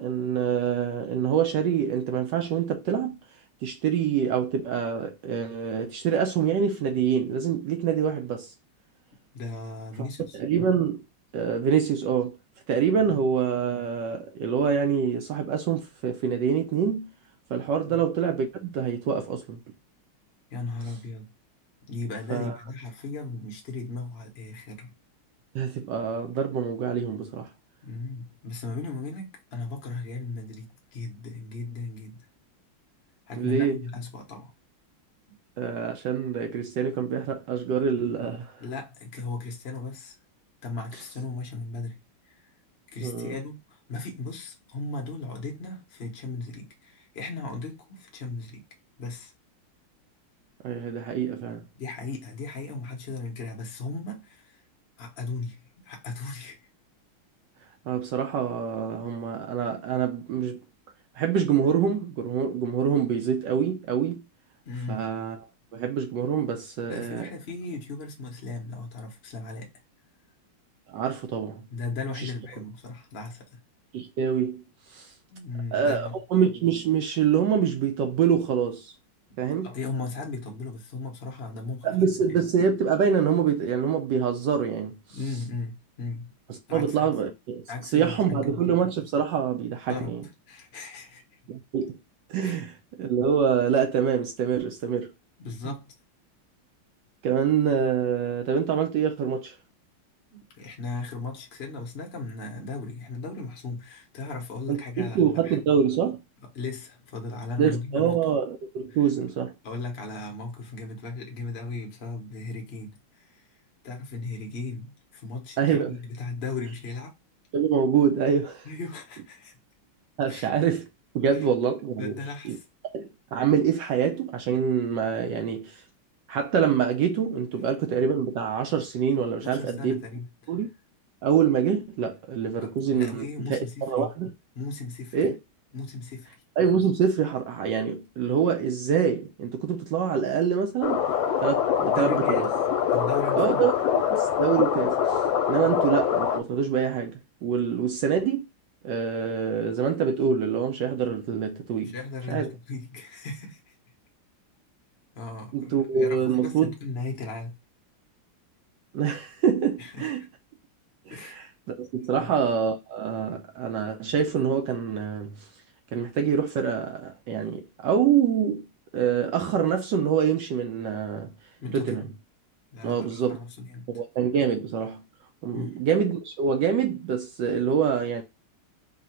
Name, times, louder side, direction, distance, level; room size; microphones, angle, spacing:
voice 1, 0.0-3.2 3.6-8.5 10.3-11.0 11.3-12.4 12.7-17.1 17.5-19.6 22.3-22.6 25.5-27.5 33.4-33.8 35.6-38.5 43.0-43.4 50.6-51.6 57.9-60.6 61.2-64.2 64.9-65.4 65.7-67.3 70.9-71.6 72.2-72.3 73.9-74.6 74.9-75.1 75.7-78.9 79.4-79.7 81.8-85.2 86.5-90.2 91.5-92.0 92.3-95.1 95.6-95.7 97.2-99.6 104.7-106.2 107.6-109.5 115.6-116.0 117.5-118.7 120.2-120.9 121.1-122.2 122.4-122.6 122.9-125.8 126.3-130.0 130.5-130.7 131.2-134.3 135.1-135.4 136.6-141.1 141.4-142.5 143.4-148.5 148.8-152.0 152.3-152.5 155.5-156.7 158.9-160.3 161.1-165.3 165.9-168.7 168.9-171.3 171.7-172.0 172.8-173.4 173.9-175.0 175.4-178.2, right 7 dB, 75° right, 1.1 m, -25 dB
voice 2, 9.3-10.4 17.8-18.0 20.5-21.3 21.9-24.9 27.8-32.3 33.3-34.5 38.6-40.2 40.6-42.0 42.2-42.5 42.9-48.6 49.0-49.3 51.8-54.6 55.0-56.6 64.6-65.1 66.9-69.7 71.7-73.6 75.3-76.2 79.6-81.9 85.1-86.3 86.7-87.1 87.7-88.6 89.9-90.1 90.5-91.4 92.4-92.6 95.4-95.9 100.3-105.6 106.5-108.2 108.9-109.0 109.6-113.4 113.8-117.1 118.6-119.5 120.3-120.5 121.3-121.5 122.0-122.6 129.4-130.5 132.6-134.1 134.5-135.2 135.7-136.3 141.8-142.5 142.9-143.7 145.6-145.7 151.8-153.7 155.1-157.6 159.8-160.1 161.1-161.4 162.1-162.3 171.6-172.1 172.7-173.9 175.5-175.9, left 3 dB, 50° left, 0.7 m, -36 dB
sound 1, 140.8-146.4, left 9 dB, 75° left, 1.3 m, -24 dB
3.8 x 2.3 x 4.2 m
omnidirectional pair, 2.3 m